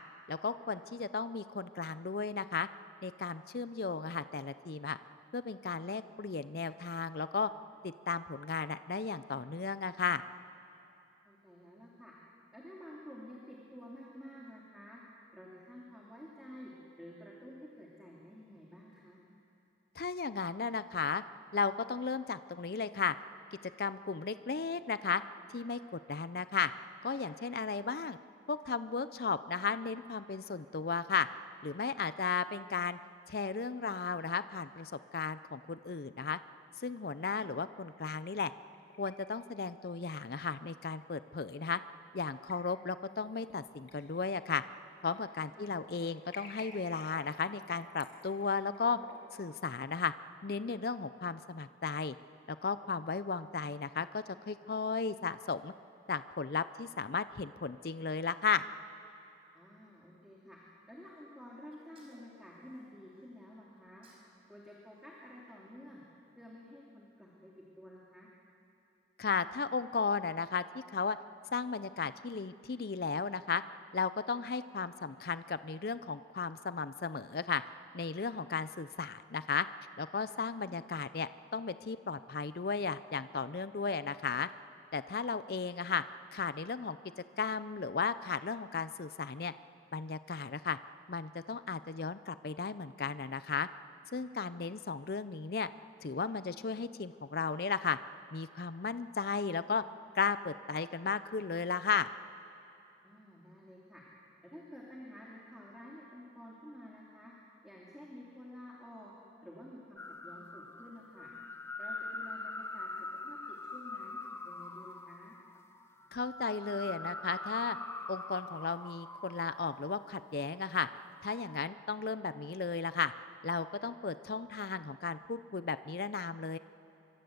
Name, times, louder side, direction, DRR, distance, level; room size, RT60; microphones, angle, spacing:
voice 1, 0.3-2.7 3.0-5.0 5.3-7.5 7.8-10.2 20.0-21.2 21.5-23.2 23.6-25.2 25.5-26.7 27.0-28.2 28.5-31.3 31.6-33.0 33.3-36.4 36.8-38.5 39.0-41.8 42.1-44.6 45.0-49.0 49.4-50.1 50.4-52.2 52.5-55.7 56.1-58.6 69.2-71.2 71.5-73.6 73.9-77.6 77.9-79.7 80.0-84.5 84.9-86.0 86.3-87.0 87.4-89.5 89.9-90.8 91.1-93.7 94.1-95.7 96.0-98.0 98.3-99.8 100.1-102.1 116.1-117.8 118.1-120.9 121.2-123.1 123.4-126.6, left 5 dB, 55° left, 14 dB, 0.5 m, -35 dB
voice 2, 11.2-12.1 12.5-15.0 15.3-16.7 17.0-19.2 45.5-45.7 59.5-60.6 60.9-64.1 64.5-66.0 66.4-68.3 103.0-104.0 104.4-107.3 107.6-109.1 109.4-111.3 111.8-114.2 114.4-115.4, equal, ahead, -5 dB, 2.7 m, -51 dB
sound 1, 38.7-39.1 39.4-39.5 41.0-41.1 42.2-42.5 43.1-43.6 43.9-45.2 45.5-49.5, left 3 dB, 75° left, 3.6 m, -53 dB
Sneeze, 61.7-63.3 63.8-64.4 64.6-66.1, right 2 dB, 30° right, 5.0 m, -66 dB
sound 2, 110.0-120.6 121.0-121.6, left 2 dB, 15° left, 0.7 m, -44 dB
25.0 x 23.0 x 8.0 m, 2.9 s
head